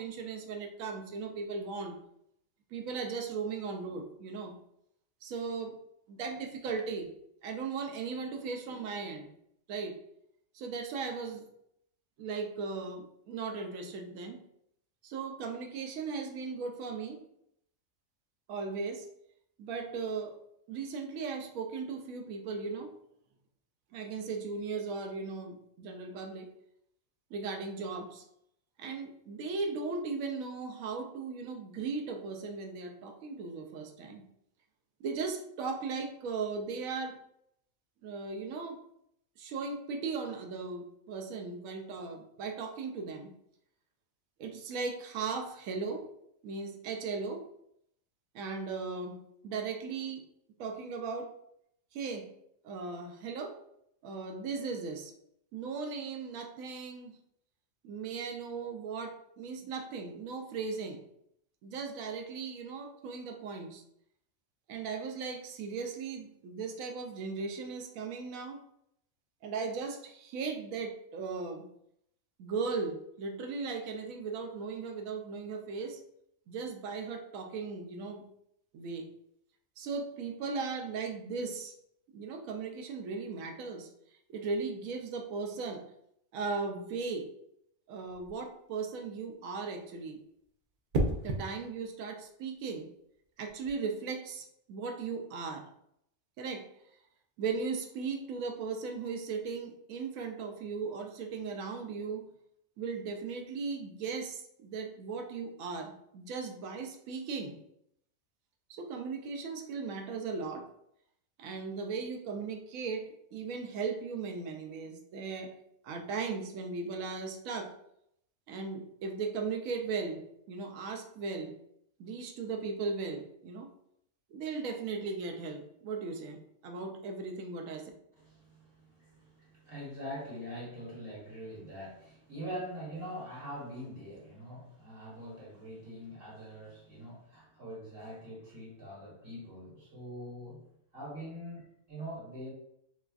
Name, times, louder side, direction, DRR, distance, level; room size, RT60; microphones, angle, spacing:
voice 1, 0.0-2.0 2.7-4.5 5.2-5.8 6.1-7.1 7.4-9.3 9.7-10.0 10.5-11.5 12.2-14.4 15.0-17.2 18.5-19.1 19.6-20.4 20.7-22.9 23.9-26.5 27.3-28.2 28.8-34.3 35.0-37.2 38.0-38.8 39.4-43.3 44.4-46.1 46.4-47.4 48.3-50.2 50.6-51.3 51.9-52.3 52.6-53.6 54.0-55.1 55.5-57.2 57.8-61.1 61.6-63.8 64.7-68.6 69.4-71.6 72.4-76.0 76.5-78.3 78.7-79.1 79.8-81.7 82.1-83.9 84.3-85.8 86.3-87.3 87.9-90.2 91.2-92.9 93.4-95.7 96.4-96.7 97.4-102.3 102.8-107.6 108.7-110.7 111.4-115.5 115.8-117.7 118.5-121.5 122.0-123.7 124.3-127.9, right 4 dB, 90° right, 4 dB, 1.0 m, -37 dB
dropping of phone, 88.1-88.5 90.9-91.5 93.4-93.7, right 2 dB, 60° right, 0.5 m, -31 dB
voice 2, 128.2-142.5, equal, 45° right, -6 dB, 1.7 m, -44 dB
4.2 x 2.3 x 2.4 m, 0.73 s
omnidirectional pair, 1.4 m